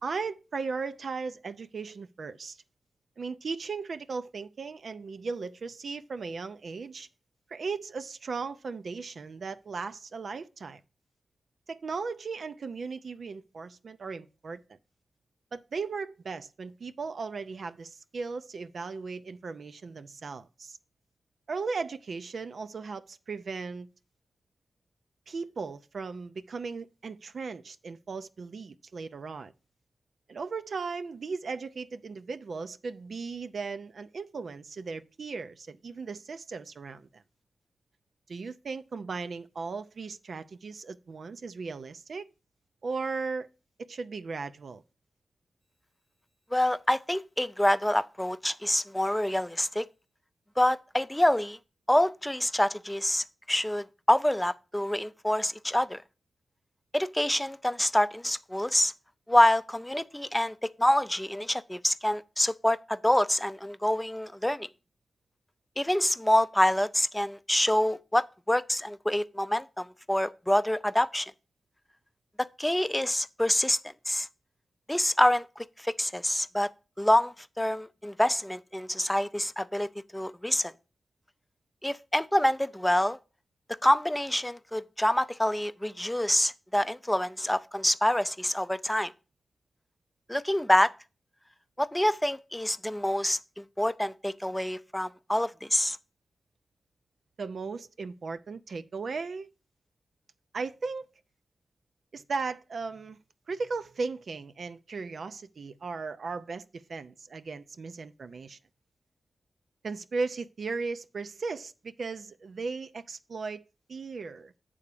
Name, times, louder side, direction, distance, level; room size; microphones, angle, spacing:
voice 1, 0.0-2.6 3.2-7.1 7.5-10.8 11.7-14.6 15.5-20.8 21.5-23.9 25.3-29.5 30.3-37.2 38.3-42.3 42.8-43.5 43.9-44.8 97.4-99.5 100.5-101.1 102.1-103.2 103.5-108.6 109.8-114.5, right 4 dB, 75° right, 0.5 m, -37 dB
voice 2, 46.5-49.8 50.6-51.6 51.9-56.0 56.9-58.9 59.3-64.7 65.8-71.3 72.4-73.8 74.1-74.3 74.9-76.7 77.0-80.7 81.8-83.2 83.8-89.1 90.3-90.9 91.8-96.0, left 1 dB, 10° left, 0.4 m, -26 dB
8.3 x 3.5 x 6.7 m
cardioid pair, 55°, 0 cm